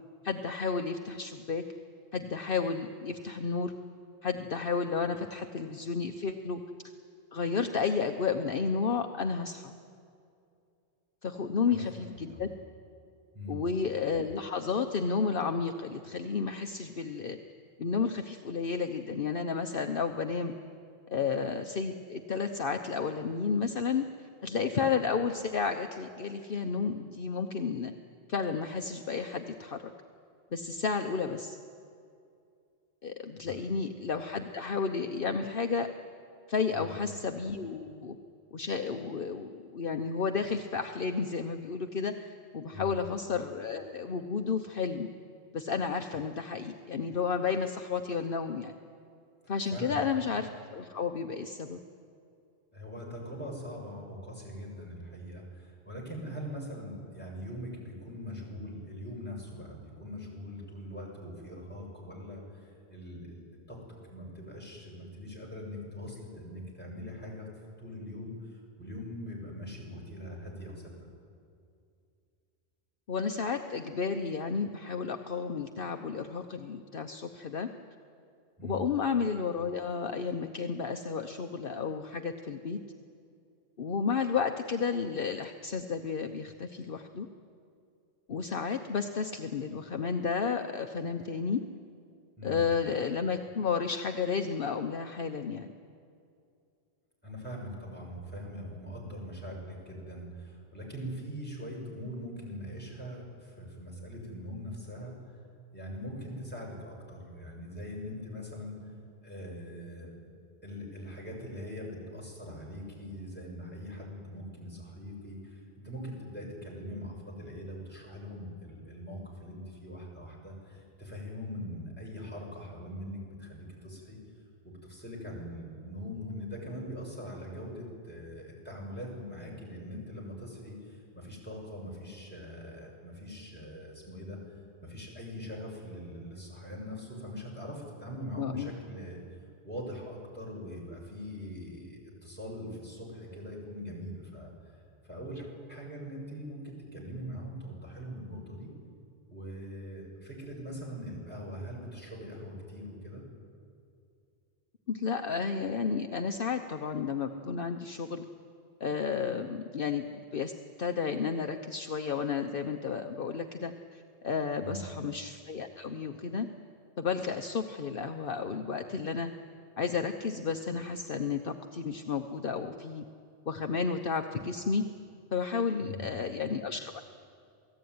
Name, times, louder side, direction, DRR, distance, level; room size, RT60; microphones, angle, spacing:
voice 1, 0.2-1.6 2.1-3.7 4.2-6.6 7.3-9.7 11.2-12.5 13.5-17.4 17.8-20.5 21.1-27.9 28.3-29.9 30.5-31.6 33.0-35.9 36.5-38.2 38.5-45.1 45.5-48.7 49.5-51.8 73.1-77.7 78.6-82.8 83.8-87.3 88.3-91.6 92.4-95.7 138.4-138.7 154.9-158.3 158.8-160.0 160.3-160.5 160.8-166.5 167.0-169.3 169.8-173.0 173.5-174.8 175.3-177.0, left 5 dB, 55° left, 5 dB, 1.1 m, -32 dB
voice 2, 52.7-63.8 64.0-67.5 67.8-71.1 78.6-78.8 92.4-92.6 97.2-105.1 105.7-108.9 109.2-110.3 110.6-124.2 124.6-139.2 139.6-144.5 145.0-148.7 149.3-153.2 164.6-164.8 175.8-176.0, equal, 10° left, -3 dB, 6.7 m, -42 dB
28.0 x 18.5 x 9.5 m, 2.4 s
omnidirectional pair, 1.1 m